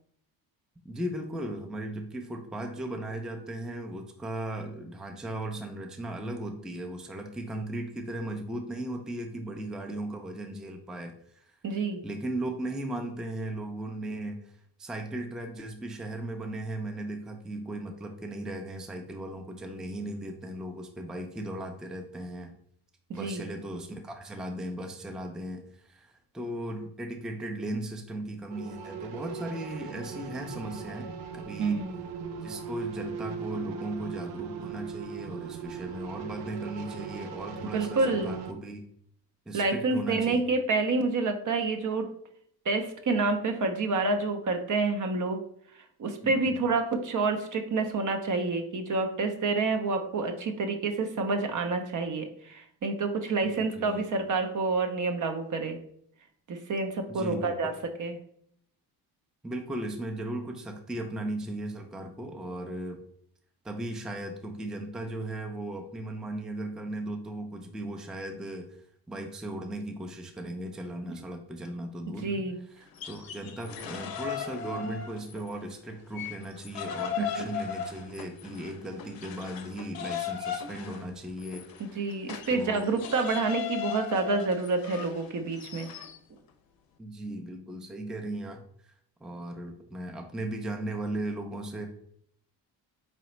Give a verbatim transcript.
जी बिल्कुल। हमारे जबकि फुटपाथ जो बनाए जाते हैं उसका ढांचा और संरचना अलग होती है, वो सड़क की कंक्रीट की तरह मजबूत नहीं होती है कि बड़ी गाड़ियों का वजन झेल पाए। जी। लेकिन लोग नहीं मानते हैं। लोगों ने साइकिल ट्रैक जिस भी शहर में बने हैं, मैंने देखा कि कोई मतलब के नहीं रह गए हैं। साइकिल वालों को चलने ही नहीं देते हैं, लोग उस पे बाइक ही दौड़ाते रहते हैं। बस जी। चले तो उसमें कार चला दें, बस चला दें। तो डेडिकेटेड लेन सिस्टम की कमी है। तो बहुत सारी ऐसी हैं समस्याएं अभी, हम्म। जिसको जनता को, लोगों को जागरूक होना चाहिए और इस विषय में और बातें करनी चाहिए, और थोड़ा सा बिल्कुल। सरकार को भी स्ट्रिक्ट लाइसेंस होना देने के चाहिए। पहले ही मुझे लगता है ये जो टेस्ट के नाम पे फर्जीवाड़ा जो करते हैं हम लोग, उस पे भी हम्म। थोड़ा कुछ और स्ट्रिक्टनेस होना चाहिए कि जो आप टेस्ट दे रहे हैं वो आपको अच्छी तरीके से समझ आना चाहिए। नहीं तो कुछ लाइसेंस का भी जी। सरकार को और नियम लागू करे जिससे इन सबको जी रोका जा बिल्कुल। सके। बिल्कुल, इसमें जरूर कुछ सख्ती अपनानी चाहिए सरकार को। और तभी शायद, क्योंकि जनता जो है वो अपनी मनमानी अगर करने दो तो वो कुछ भी, वो शायद बाइक से उड़ने की कोशिश करेंगे, चलाना, सड़क पे चलना तो दूर। जी। तो जनता, थोड़ा सा गवर्नमेंट को इस पे और स्ट्रिक्ट रूप लेना चाहिए और एक्शन लेने चाहिए कि एक गलती के बाद ही लाइसेंस सस्पेंड होना चाहिए। जी, इस पे तो जागरूकता बढ़ाने की बहुत ज्यादा जरूरत है लोगों के बीच में। जी बिल्कुल सही कह रही हैं आप। और मैं अपने भी जानने वाले लोगों से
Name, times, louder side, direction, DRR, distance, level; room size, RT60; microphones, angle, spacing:
voice 1, 0.8-11.5 12.0-14.4 14.8-22.5 23.1-31.9 32.4-38.8 39.5-40.4 46.2-46.6 53.4-54.1 57.1-57.8 59.4-63.0 63.6-68.8 69.1-81.7 82.5-82.9 87.0-88.6 89.2-91.9, right 1 dB, ahead, 3 dB, 0.5 m, -37 dB
voice 2, 11.6-12.0 23.1-23.5 31.6-32.0 37.7-38.3 39.5-42.1 42.7-45.4 46.0-55.8 56.5-57.7 58.0-58.2 72.2-72.6 77.2-77.4 81.8-85.9, right 3 dB, 40° right, 6 dB, 0.7 m, -28 dB
sound 1, 28.5-38.5, right 6 dB, 85° right, 0.6 m, -39 dB
sound 2, 72.8-75.6 75.9-86.2, left 8 dB, 50° left, 0.6 m, -37 dB
3.8 x 3.0 x 3.1 m, 0.67 s
supercardioid pair, 55°, 47 cm